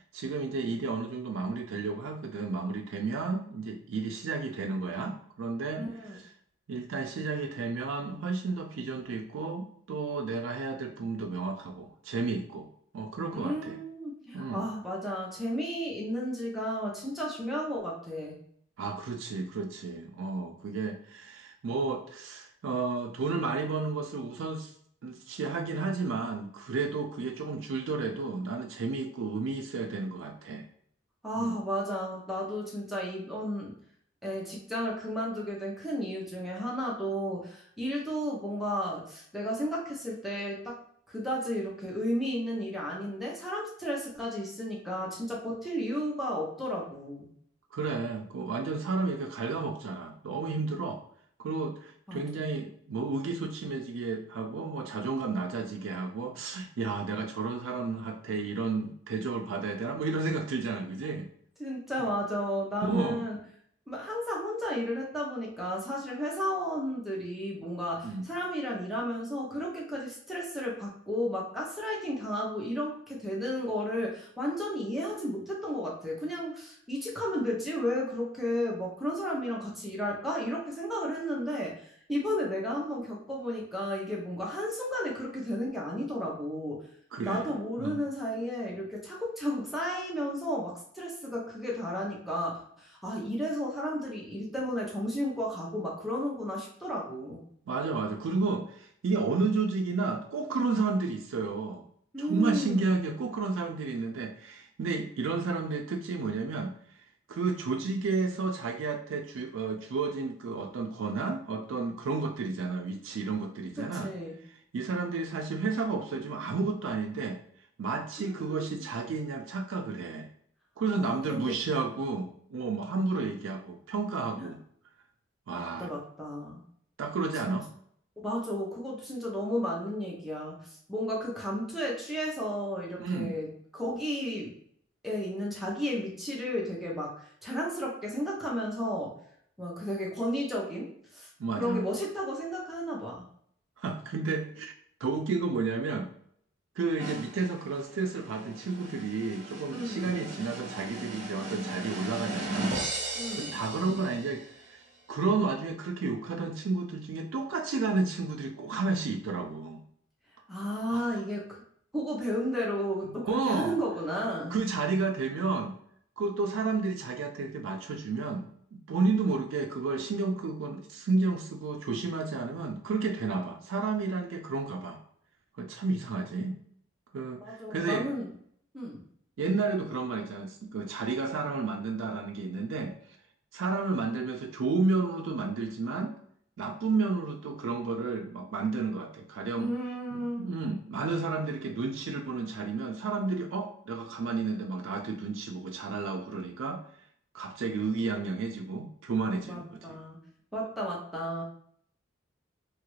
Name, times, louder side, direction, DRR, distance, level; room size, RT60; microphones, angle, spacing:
voice 1, 0.1-6.2 6.7-12.7 12.9-13.8 14.3-14.6 18.8-24.7 25.0-30.7 31.4-31.6 47.7-51.0 51.4-61.3 62.8-63.2 68.0-68.2 87.1-87.5 87.8-88.0 97.7-101.9 102.2-107.0 107.3-114.1 114.7-117.4 117.8-120.3 120.8-124.6 125.5-125.9 127.0-127.7 133.0-133.3 141.4-141.9 143.8-144.7 145.0-146.1 146.8-152.9 153.4-154.8 155.1-159.8 160.9-161.2 163.2-163.8 164.5-165.7 166.2-168.5 168.9-175.0 175.5-176.6 177.1-178.1 179.4-182.9 183.5-186.1 186.6-189.7 190.1-196.8 197.3-200.0, right 4 dB, 90° right, 3 dB, 0.4 m, -32 dB
voice 2, 5.8-6.2 13.3-18.4 31.2-33.7 34.2-40.8 41.1-47.3 52.1-52.5 61.6-63.4 63.9-86.8 87.2-97.4 102.1-102.9 113.8-114.4 118.2-118.8 120.9-121.6 124.4-124.5 125.5-126.6 128.2-134.5 135.0-139.2 139.6-141.3 141.5-143.3 149.7-150.1 153.1-153.6 160.5-161.6 161.9-164.6 177.4-178.3 178.7-179.0 189.6-190.5 199.5-200.2 200.5-201.4, equal, ahead, -4 dB, 0.6 m, -33 dB
sound 1, 147.0-154.6, right 2 dB, 40° right, 0.7 m, -37 dB
3.0 x 2.4 x 3.0 m, 0.63 s
head